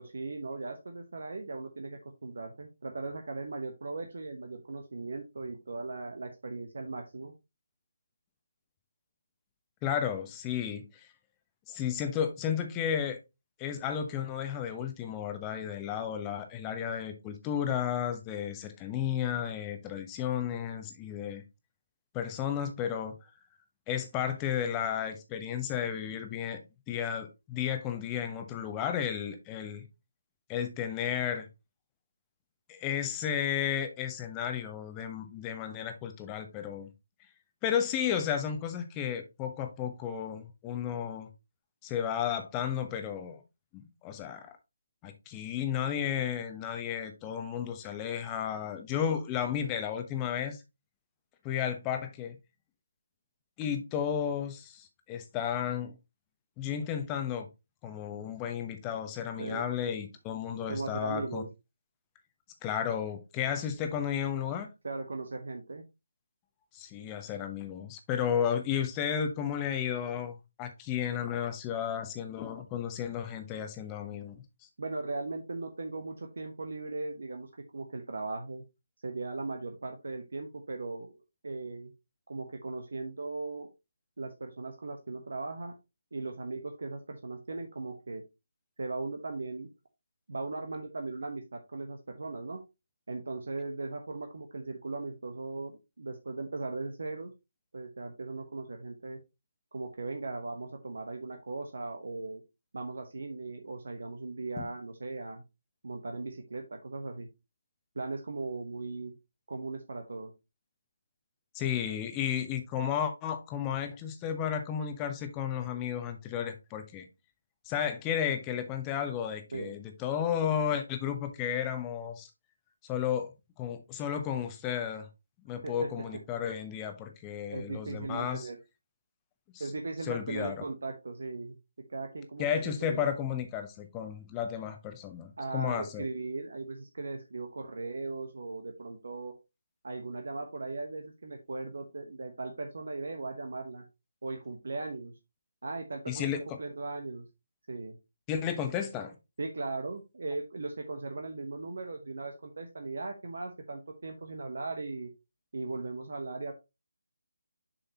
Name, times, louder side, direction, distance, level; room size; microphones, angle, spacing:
voice 1, 0.0-7.3 59.4-59.7 60.7-61.5 64.8-65.8 74.8-78.6 79.0-81.1 81.4-81.9 82.3-83.7 84.2-85.7 86.1-88.2 88.8-89.7 90.3-92.6 93.1-97.3 97.7-99.2 99.7-102.4 102.7-105.4 105.8-107.3 107.9-109.1 109.5-110.3 119.5-119.8 125.6-126.2 127.5-128.6 129.6-131.6 131.9-133.1 135.4-139.3 139.8-143.8 144.2-145.1 145.6-146.3 146.6-147.3 147.7-148.0 149.4-155.1 155.5-156.5, right 3 dB, 60° right, 1.0 m, -38 dB
voice 2, 9.8-11.1 11.7-13.2 13.6-21.4 22.1-23.1 23.9-26.6 26.9-29.8 30.5-31.5 32.7-36.9 37.6-41.3 41.8-43.4 43.7-44.5 45.0-50.6 51.4-52.4 53.6-55.9 56.6-57.5 57.8-61.4 62.6-64.7 66.7-74.4 104.6-104.7 111.5-117.1 117.6-122.3 122.9-123.3 123.6-125.1 125.4-128.5 129.5-129.6 130.1-130.6 132.4-136.0 146.1-146.6 148.3-149.2, left 9 dB, 15° left, 0.9 m, -33 dB
7.0 x 5.4 x 2.8 m
figure-of-eight pair, 150°, 0 cm